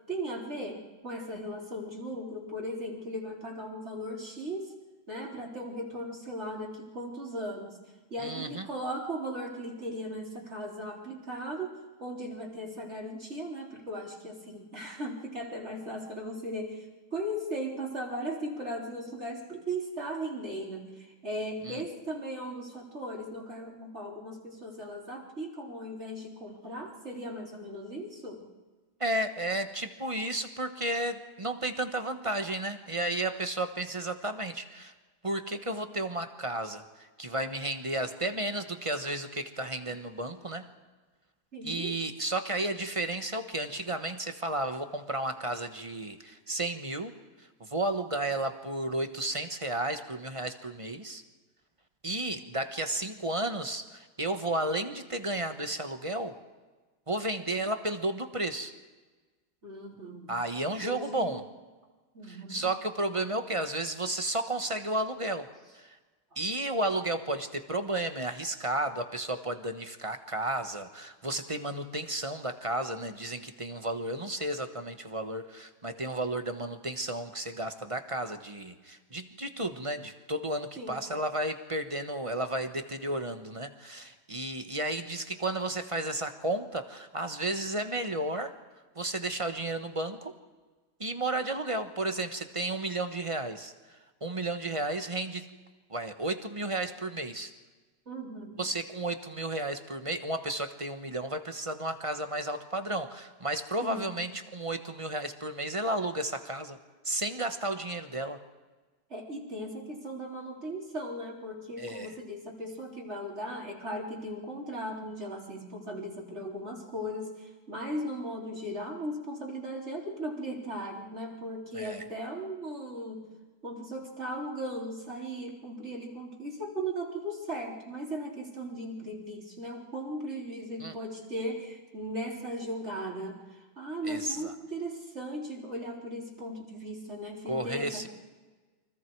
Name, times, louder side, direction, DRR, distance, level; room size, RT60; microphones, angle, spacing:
voice 1, 0.1-4.7 5.1-7.8 8.1-28.4 41.5-42.0 59.6-60.3 60.8-61.4 62.1-62.7 66.3-66.4 80.8-81.0 98.1-98.6 103.8-104.2 109.1-123.3 123.6-138.1, equal, 40° right, -1 dB, 3.9 m, -37 dB
voice 2, 8.2-8.7 21.6-21.8 29.0-34.9 35.2-40.7 41.6-51.2 52.0-56.4 57.1-58.7 60.3-61.4 62.3-65.5 65.7-66.0 66.4-88.5 88.9-90.3 91.0-95.6 95.9-97.5 98.6-106.8 107.0-108.4 111.8-112.2 121.7-122.0 130.8-130.9 134.0-134.5 137.4-138.1, right 1 dB, 20° right, 8 dB, 1.1 m, -33 dB
30.0 x 24.0 x 4.7 m, 1.3 s
omnidirectional pair, 1.8 m